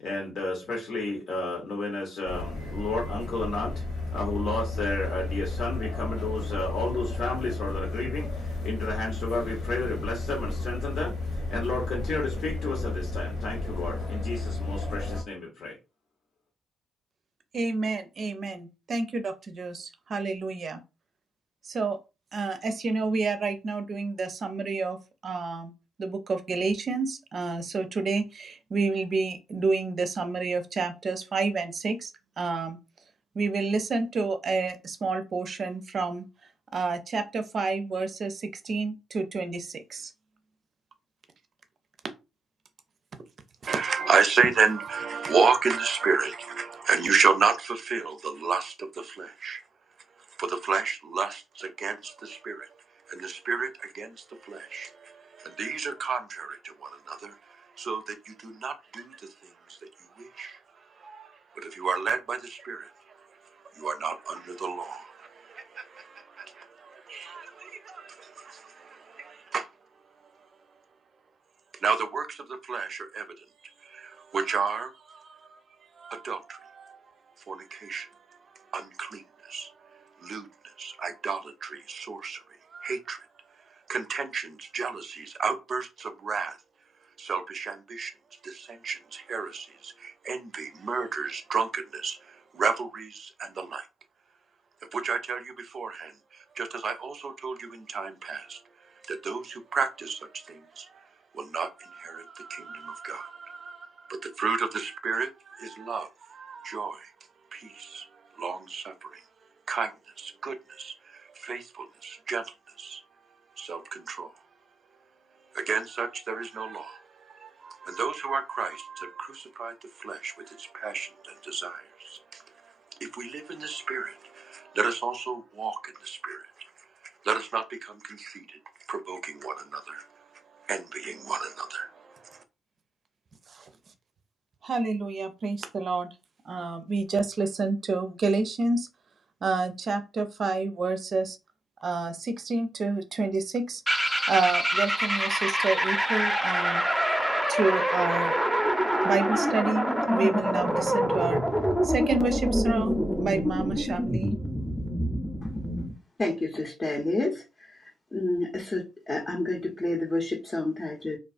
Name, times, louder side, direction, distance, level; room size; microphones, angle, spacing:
voice 1, 0.0-15.8, left 2 dB, 65° left, 0.9 m, -32 dB
sound 1, 2.2-15.2, left 2 dB, 90° left, 1.2 m, -33 dB
voice 2, 17.5-20.8 21.7-22.0 22.3-25.7 26.0-32.1 32.4-32.8 33.4-36.3 36.7-40.1 43.6-49.6 50.4-52.7 53.1-54.1 54.4-57.4 57.8-59.2 59.7-59.8 60.2-60.6 61.0-62.9 63.8-69.7 71.8-73.4 73.8-75.6 76.0-77.0 77.5-78.1 78.7-79.7 80.2-80.5 80.8-82.4 82.7-83.3 83.9-86.6 87.2-88.1 88.4-93.9 94.9-96.1 96.6-98.6 99.0-101.0 101.3-107.1 107.5-108.1 108.3-109.2 109.7-109.9 110.2-113.0 113.6-114.3 115.5-117.0 117.3-122.4 123.0-126.4 127.2-128.6 128.9-130.0 130.6-132.4 133.5-133.6 134.6-136.1 136.5-138.9 139.4-141.4 141.8-143.8 144.3-146.8 147.5-148.3 149.0-149.9 150.1-151.4 151.8-154.3, right 4 dB, 55° right, 0.4 m, -30 dB
sound 2, 143.9-155.9, equal, 5° right, 0.6 m, -26 dB
voice 3, 156.2-157.4 158.1-161.2, left 2 dB, 30° left, 0.7 m, -29 dB
2.4 x 2.3 x 2.4 m
hypercardioid pair, 45°, 0 cm